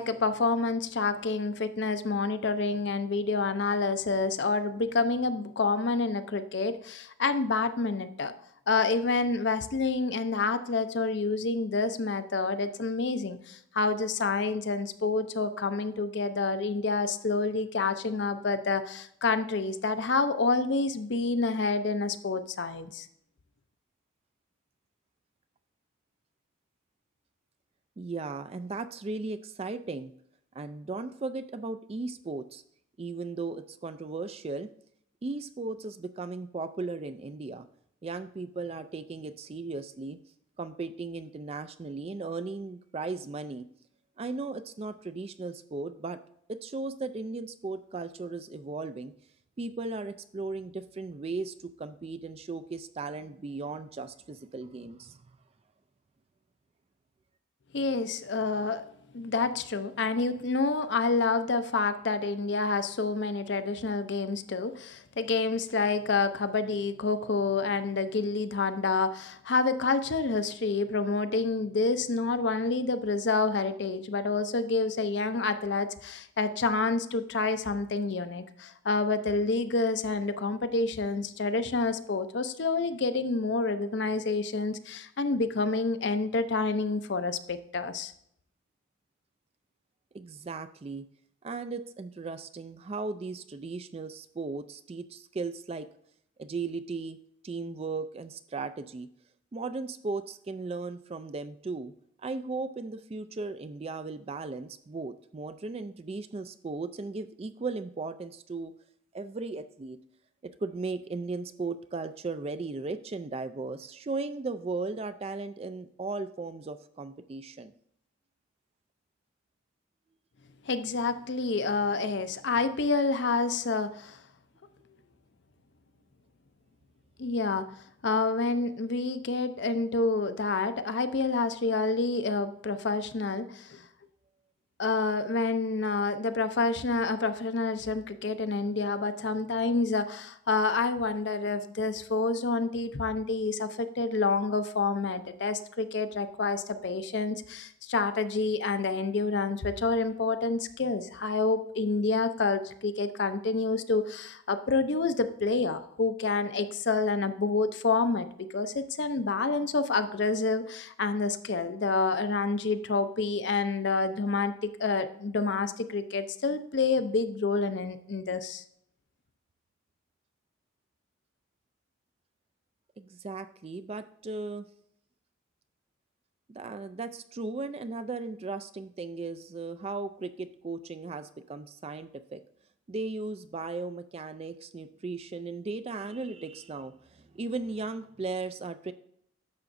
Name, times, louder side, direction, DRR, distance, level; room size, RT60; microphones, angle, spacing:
voice 1, 0.0-8.3 8.7-23.1 57.7-58.9 59.1-88.1 120.7-124.2 127.2-127.7 128.0-133.9 134.8-168.6, left 3 dB, 60° left, 11 dB, 0.5 m, -28 dB
voice 2, 28.0-30.1 30.5-32.6 33.0-34.7 35.2-37.7 38.0-40.2 40.6-43.7 44.2-46.2 46.5-49.1 49.6-55.2 90.1-91.0 91.4-95.9 96.4-97.2 97.4-99.1 99.5-101.9 102.2-108.7 109.1-110.0 110.4-117.7 173.0-174.7 176.5-182.4 182.9-188.9, right 3 dB, 30° right, 12 dB, 0.3 m, -36 dB
10.5 x 6.8 x 2.6 m, 0.70 s
head